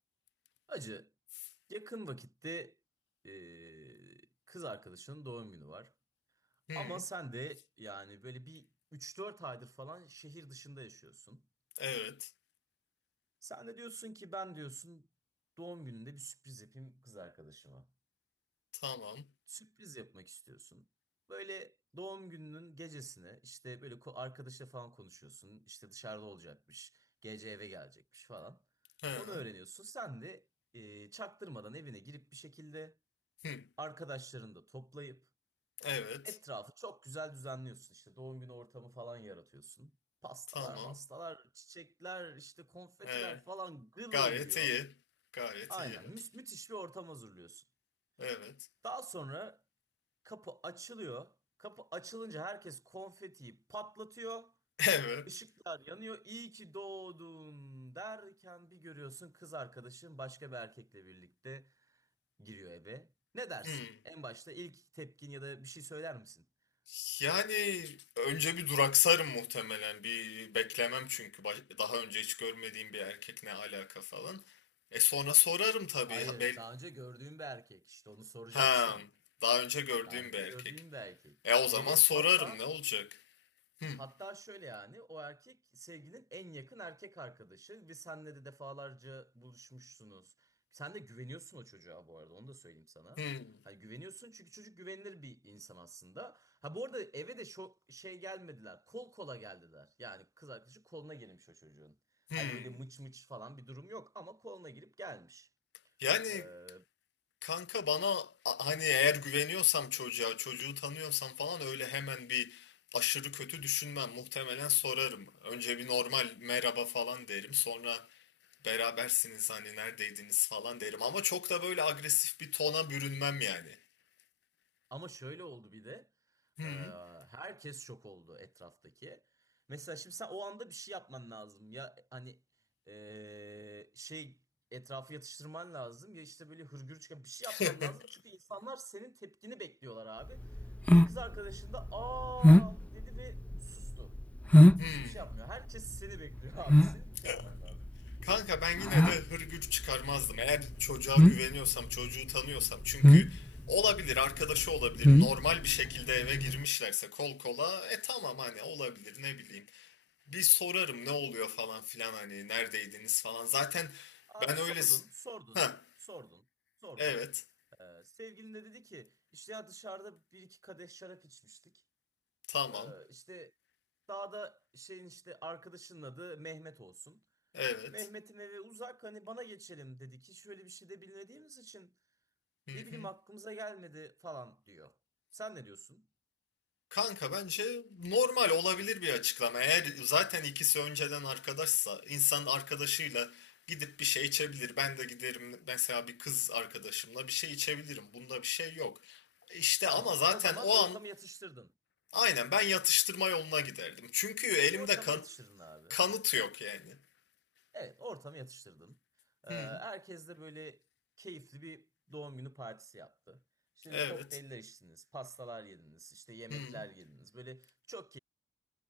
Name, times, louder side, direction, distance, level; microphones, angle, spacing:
voice 1, 0.7-1.1 1.7-2.8 3.2-5.9 6.7-11.4 13.4-15.1 15.6-17.9 19.5-20.8 21.3-28.6 29.1-30.4 30.7-33.0 33.8-35.3 36.2-39.9 40.2-44.7 45.7-47.6 48.8-49.6 50.2-54.5 55.3-61.7 62.4-66.4 76.1-79.0 80.1-81.4 81.7-82.6 83.9-93.2 93.6-102.0 102.4-105.5 106.3-106.8 124.9-126.1 126.6-129.2 129.7-132.4 132.9-134.4 134.7-144.1 144.8-147.9 164.3-165.6 166.1-166.4 166.8-167.1 167.8-171.7 172.7-173.5 174.1-177.2 177.9-181.9 182.7-184.9 185.3-186.1 199.8-201.7 204.7-206.0 207.7-209.0 209.4-210.8 211.2-213.4 213.8-218.2, right 2 dB, 20° right, 1.6 m, -47 dB
voice 2, 11.8-12.3 18.7-19.2 29.0-29.4 33.4-33.6 35.8-36.3 40.6-40.9 43.0-43.4 44.1-44.9 45.3-46.0 48.2-48.6 54.8-55.3 63.7-63.9 66.9-74.4 74.9-76.6 78.5-79.0 79.4-80.7 81.4-83.2 83.8-84.0 93.2-93.5 102.3-102.6 106.0-106.5 107.4-118.1 118.6-123.8 126.6-126.9 137.5-137.9 144.8-145.2 147.2-147.4 148.2-159.9 160.3-165.0 165.6-165.8 167.0-167.3 172.5-172.9 177.5-177.9 182.7-183.1 186.9-199.2 199.5-201.0 202.1-205.2 205.9-207.0 209.5-209.7 213.9-214.2 216.5-216.7, left 8 dB, 70° left, 0.5 m, -33 dB
sound 1, 140.3-156.6, left 1 dB, 10° left, 0.4 m, -25 dB
head